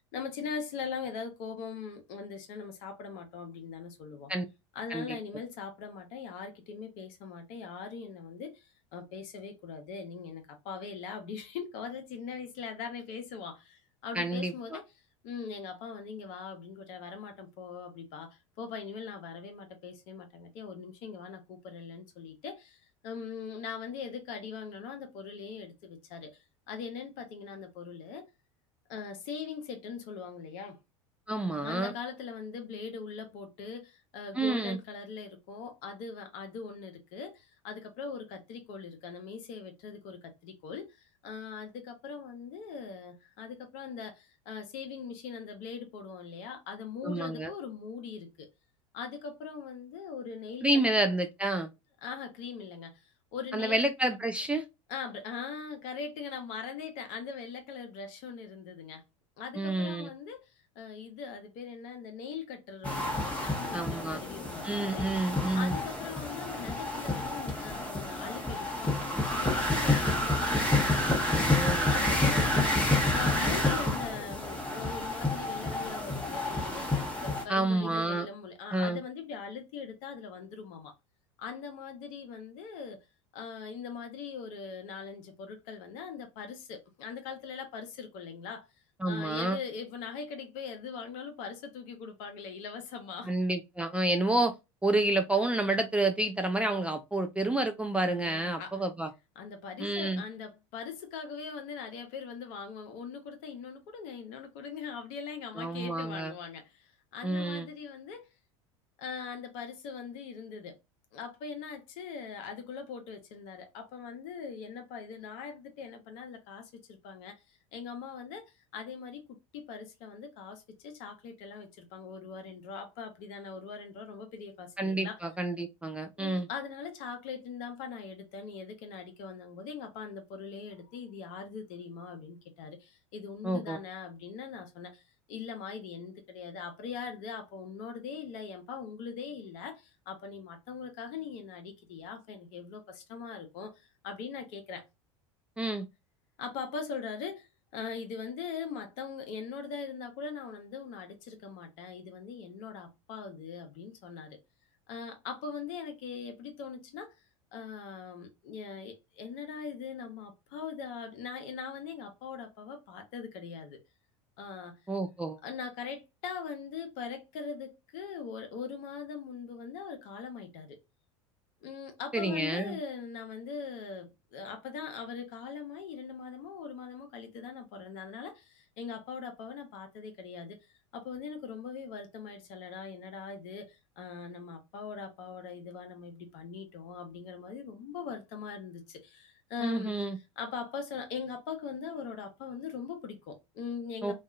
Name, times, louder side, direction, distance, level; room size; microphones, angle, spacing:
voice 1, 0.1-4.3 4.7-14.8 15.2-28.2 28.9-30.8 31.6-48.5 48.9-50.8 52.0-53.8 54.9-59.0 59.4-65.1 65.5-72.8 73.1-80.9 81.4-83.0 83.3-88.7 89.1-93.3 98.2-98.8 99.4-108.3 109.0-110.8 111.1-125.2 126.2-135.0 135.3-144.8 146.4-154.4 154.9-157.1 157.5-163.8 164.4-164.8 165.4-170.8 171.6-189.9 190.4-194.1, left 6 dB, 55° left, 0.9 m, -41 dB
voice 2, 14.1-14.5 31.3-31.9 34.3-34.8 47.0-47.5 50.6-51.7 53.5-54.6 59.6-60.1 63.7-64.2 64.6-65.8 71.3-71.9 77.5-78.3 78.7-79.0 89.0-89.6 93.3-94.5 94.8-99.1 99.8-100.2 105.6-106.3 107.2-107.7 124.8-126.5 133.4-133.8 145.6-145.9 164.9-165.4 172.1-172.8 189.6-190.2 194.0-194.1, right 2 dB, 5° right, 0.3 m, -29 dB
sound 1, 62.8-77.4, left 2 dB, 10° left, 1.0 m, -29 dB
2.7 x 2.5 x 2.3 m
hypercardioid pair, 80°, 16 cm